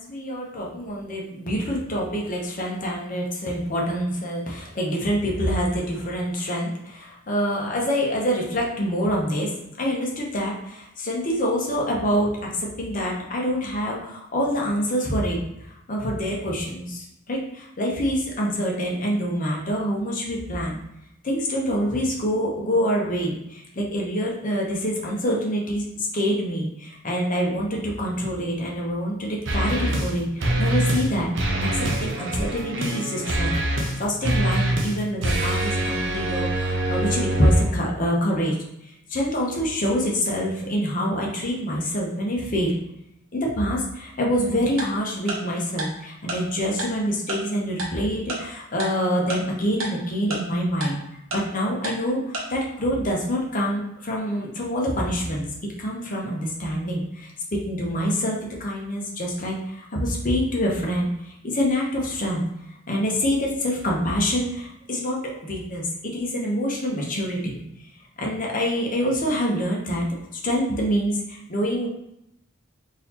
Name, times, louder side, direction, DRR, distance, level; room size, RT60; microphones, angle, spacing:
voice 1, 0.0-9.5 9.8-15.4 15.9-20.8 21.2-38.6 39.1-42.8 43.3-51.0 51.3-55.4 55.8-57.3 57.6-62.4 62.9-65.8 66.1-67.6 68.2-70.0 70.4-71.9, equal, 40° left, -2 dB, 0.8 m, -26 dB
sound 1, 29.5-30.1 30.4-31.1 31.3-37.6, right 1 dB, 60° right, 0.5 m, -24 dB
Tick-tock, 44.8-44.9 45.3-45.4 45.8-45.9 46.3-46.4 46.8-46.9 47.3-47.4 47.8-47.9 48.3-48.4 48.8-48.9 49.3-49.4 49.8-49.9 50.3-50.4 50.8-50.9 51.3-51.4 51.8-51.9 52.3-52.4, right 2 dB, 85° right, 1.0 m, -28 dB
4.0 x 2.7 x 2.8 m, 0.81 s
head